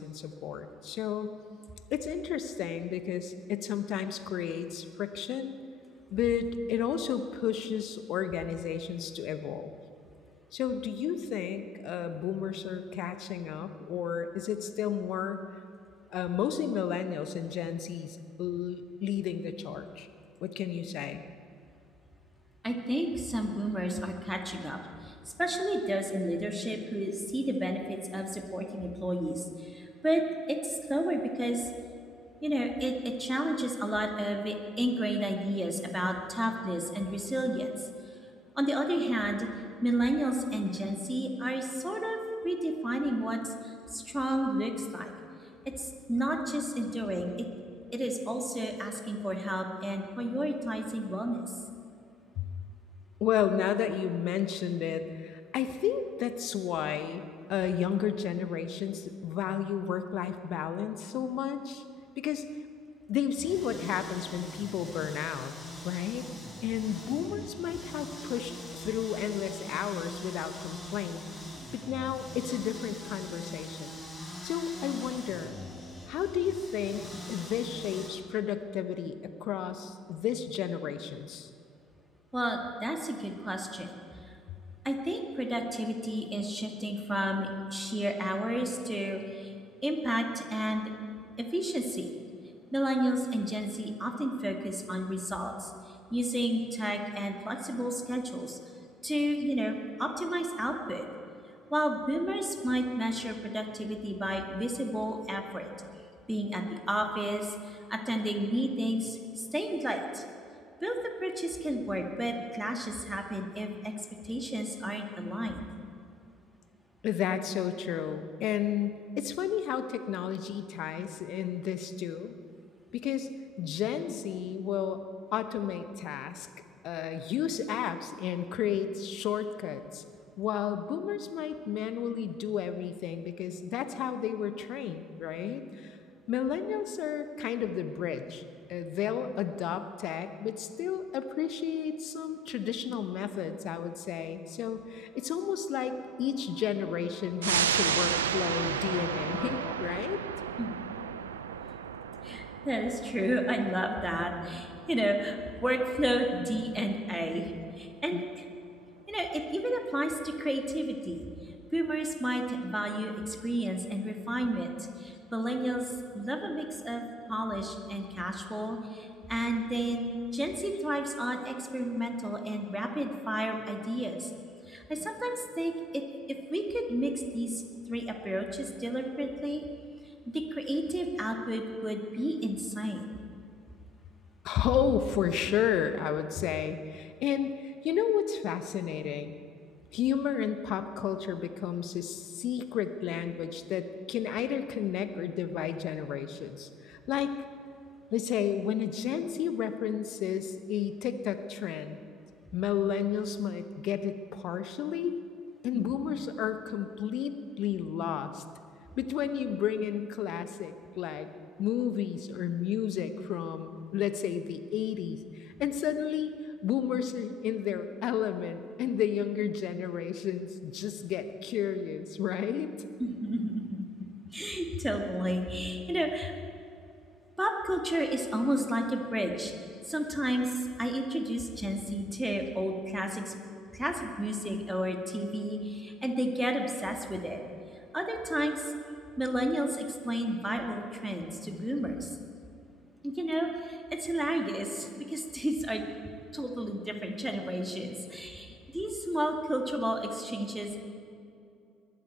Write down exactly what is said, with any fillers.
and support. So it's interesting because it sometimes creates friction, but it also pushes organizations to evolve. So, do you think uh, boomers are catching up, or is it still more uh, mostly millennials and Gen Zs l- leading the charge? What can you say? I think some boomers are catching up, especially those in leadership who see the benefits of supporting employees. But it's slower because, you know, it, it challenges a lot of ingrained ideas about toughness and resilience. On the other hand, millennials and Gen Z are sort of redefining what strong looks like. It's not just enduring, it, it is also asking for help and prioritizing wellness. Well, now that you mentioned it, I think that's why uh, younger generations value work life balance so much because they've seen what happens when people burn out, right? And boomers might have pushed through endless hours without complaint, but now it's a different conversation. So I wonder, how do you think this shapes productivity across these generations? Well, that's a good question. I think productivity is shifting from sheer hours to impact and efficiency. Millennials and Gen Z often focus on results, using tech and flexible schedules to, you know, optimize output, while boomers might measure productivity by visible effort, being at the office, attending meetings, staying late. Both approaches can work, but clashes happen if expectations aren't aligned. That's so true. And it's funny how technology ties in this too, because Gen Z will automate tasks, uh, use apps, and create shortcuts, while boomers might manually do everything because that's how they were trained, right? Millennials are kind of the bridge. Uh, they'll adopt tech but still appreciate some traditional methods, I would say. So it's almost like each generation has a workflow D N A, right? That is true. I love that. You know, workflow D N A. And, you know, it even applies to creativity. Boomers might value experience and refinement. Millennials love a mix of polished and casual. And then Gen Z thrives on experimental and rapid fire ideas. I sometimes think if, if we could mix these three approaches deliberately, the creative output would be insane. Oh, for sure, I would say. And you know what's fascinating? Humor and pop culture becomes a secret language that can either connect or divide generations. Like, let's say, when a Gen Z references a TikTok trend, millennials might get it partially, and boomers are completely lost. But when you bring in classic like movies or music from, let's say, the eighties, and suddenly boomers are in their element and the younger generations just get curious, right? Totally. You know, pop culture is almost like a bridge. Sometimes I introduce Gen Z to old classics, classic music or T V, and they get obsessed with it. Other times, millennials explain viral trends to boomers. And you know, it's hilarious because these are totally different generations. These small cultural exchanges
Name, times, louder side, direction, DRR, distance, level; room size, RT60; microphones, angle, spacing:
voice 1, 0.0-1.3 1.9-5.5 6.1-9.7 10.5-15.5 16.1-20.1 20.4-21.2 52.4-52.5 53.2-57.2 57.5-61.8 62.2-62.4 63.1-65.5 65.8-66.3 66.6-71.2 71.7-74.0 74.4-75.6 76.1-81.5 117.0-122.4 122.9-123.3 123.6-125.0 125.3-126.5 126.8-130.0 130.4-136.0 136.3-138.4 138.7-150.2 155.6-155.9 158.1-158.3 184.4-189.4 189.9-197.3 198.1-202.0 202.5-205.2 205.6-208.4 209.0-211.3 211.6-222.7, left 9 dB, 60° left, 11 dB, 0.9 m, -32 dB
voice 2, 22.6-31.7 32.4-37.7 38.6-39.5 39.8-42.2 42.4-45.1 45.6-47.5 47.9-51.4 82.3-83.9 84.8-89.5 89.8-90.9 91.4-92.1 92.7-98.6 99.0-101.0 101.7-105.7 106.3-110.2 110.8-113.9 114.2-115.7 150.6-150.9 152.2-157.5 157.8-158.4 159.1-165.8 166.1-174.3 174.7-176.0 176.3-179.7 180.3-183.0 205.7-205.9 223.0-224.1 224.3-226.3 227.4-229.5 229.8-230.5 230.8-233.3 233.7-237.4 237.9-238.6 239.2-242.2 243.0-245.8 246.3-250.8, equal, 5° right, 3 dB, 2.2 m, -32 dB
sound 1, 63.3-78.1, left 1 dB, 10° left, 4.4 m, -43 dB
sound 2, 144.2-149.7, left 4 dB, 30° left, 1.0 m, -48 dB
sound 3, 147.4-158.4 158.8-158.9, right 8 dB, 80° right, 0.3 m, -34 dB
22.0 x 12.0 x 4.6 m, 2.5 s
figure-of-eight pair, 55°, 0 cm